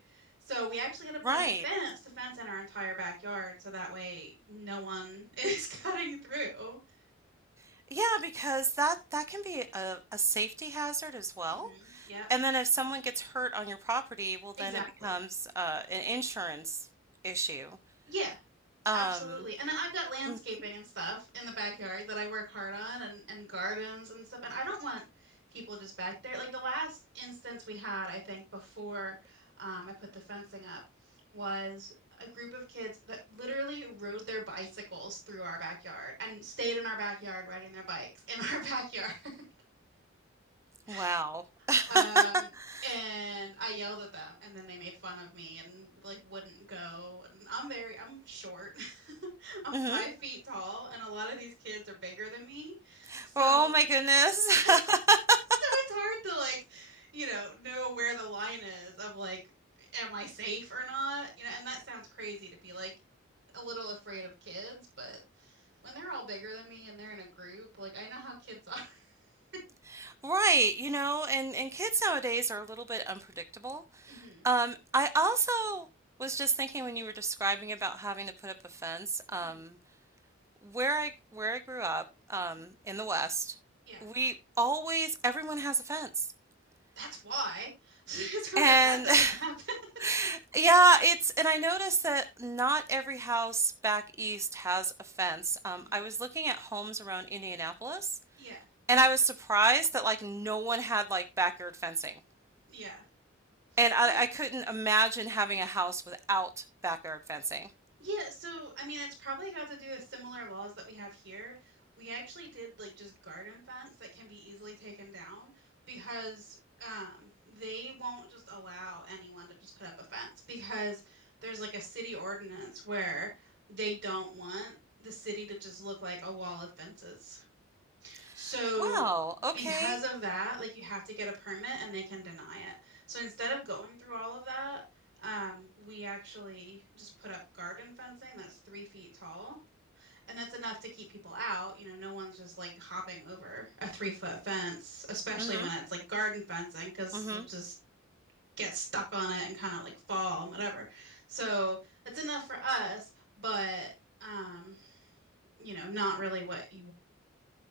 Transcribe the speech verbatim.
So we actually had to put right. a fence to fence in our entire backyard, so that way no one is cutting through. Yeah, because that, that can be a, a safety hazard as well. Mm-hmm. Yep. And then if someone gets hurt on your property, well, then exactly. it becomes uh, an insurance issue. Yeah, um, absolutely. And then I've got landscaping and stuff in the backyard that I work hard on, and, and gardens and stuff. And I don't want people just back there. Like the last instance we had, I think, before um, I put the fencing up, was a group of kids that literally rode their bicycles through our backyard and stayed in our backyard riding their bikes in our backyard. Wow. um, and I yelled at them, and then they made fun of me and like wouldn't go. And I'm very, I'm short. I'm mm-hmm. five feet tall, and a lot of these kids are bigger than me. So, oh my goodness. So it's hard to like, you know, know where the line is of like, am I safe or not? You know, and that sounds crazy to be like a little afraid of kids, but when they're all bigger than me and they're in a group, like I know how kids are. Right, you know, and, and kids nowadays are a little bit unpredictable. Mm-hmm. Um, I also was just thinking when you were describing about having to put up a fence, um, where I where I grew up um, in the West, yeah. we always, everyone has a fence. That's why. And yeah, it's, and I noticed that not every house back east has a fence. Um, I was looking at homes around Indianapolis. Yeah. And I was surprised that like no one had like backyard fencing. Yeah. And I, I couldn't imagine having a house without backyard fencing. Yeah, so I mean it's probably got to do with similar laws that we have here. We actually did like just garden fence that can be easily taken down because um, they won't just allow anyone to just put up a fence because there's like a city ordinance where they don't want the city to just look like a wall of fences. So wow, okay. because of that, like you have to get a permit and they can deny it. So instead of going through all of that, um, we actually just put up garden fencing that's three feet tall. And that's enough to keep people out. You know, no one's just like hopping over a three foot fence, especially mm-hmm. when it's like garden fencing, because mm-hmm. you'll just get stuck on it and kind of like fall and whatever. So that's enough for us, but, um, you know, not really what you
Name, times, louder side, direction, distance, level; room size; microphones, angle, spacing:
voice 1, 0.0-6.8 11.5-12.3 14.6-15.2 18.1-18.4 18.9-30.8 31.3-39.4 40.9-41.2 41.9-42.3 42.8-49.2 49.4-53.7 54.6-54.8 55.6-59.4 59.9-62.9 63.5-65.2 65.8-69.0 74.1-74.5 79.5-79.6 83.9-84.1 87.0-89.5 90.8-90.9 95.8-96.0 98.4-98.6 102.7-103.0 104.0-104.2 108.0-111.5 112.0-115.5 115.9-127.4 128.0-129.1 129.5-134.8 135.2-139.6 140.0-147.8 148.6-151.8 152.1-153.1 153.4-153.9 154.2-155.0 155.6-156.9, right 2 dB, 60° right, 6.1 m, -39 dB
voice 2, 1.2-1.6 7.9-15.3 15.5-16.8 17.2-17.8 18.8-19.4 20.3-20.4 40.9-41.4 41.7-42.2 42.7-42.9 49.7-50.0 53.1-55.4 69.9-75.9 76.2-79.8 80.6-82.0 82.3-83.5 84.0-86.2 88.6-89.4 90.0-94.9 95.2-98.1 98.9-102.1 103.8-107.7 128.4-128.5 128.8-130.0 145.4-145.7 147.1-147.4, right 3 dB, 15° right, 1.0 m, -29 dB
11.0 x 10.5 x 2.8 m
head